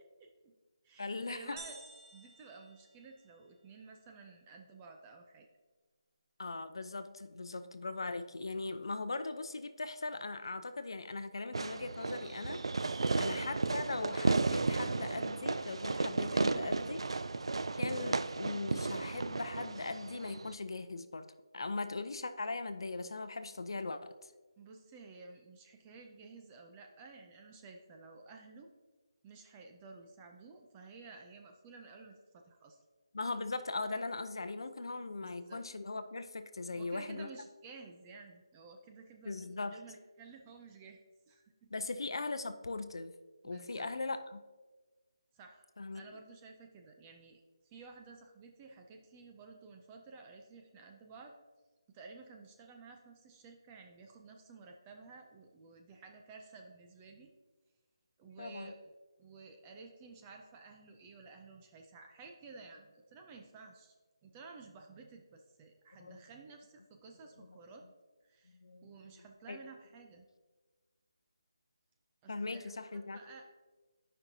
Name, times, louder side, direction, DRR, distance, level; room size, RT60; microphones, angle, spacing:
voice 1, 0.2-0.5 0.8-1.7 2.1-5.5 24.6-28.7 29.2-32.8 35.2-35.6 36.7-41.7 43.4-43.9 45.3-45.7 45.9-51.3 51.9-57.3 58.2-58.9 59.2-63.9 64.2-67.8 68.2-70.3 72.2-73.4, right 4 dB, 10° right, 3 dB, 0.4 m, -53 dB
voice 2, 1.0-1.6 6.4-17.1 17.7-24.1 33.1-37.3 39.2-39.7 41.7-43.1 43.4-44.4 45.8-46.0 58.4-58.7 66.0-66.2 67.4-67.6 68.5-68.9 69.5-69.6 72.3-73.2, left 3 dB, 70° left, 10 dB, 0.6 m, -40 dB
sound 1, 1.6-3.5, right 2 dB, 45° right, 1.5 m, -53 dB
Fireworks, 11.5-20.5, right 3 dB, 85° right, 0.3 m, -34 dB
11.5 x 5.4 x 2.7 m, 1.3 s
figure-of-eight pair, 175°, 3 cm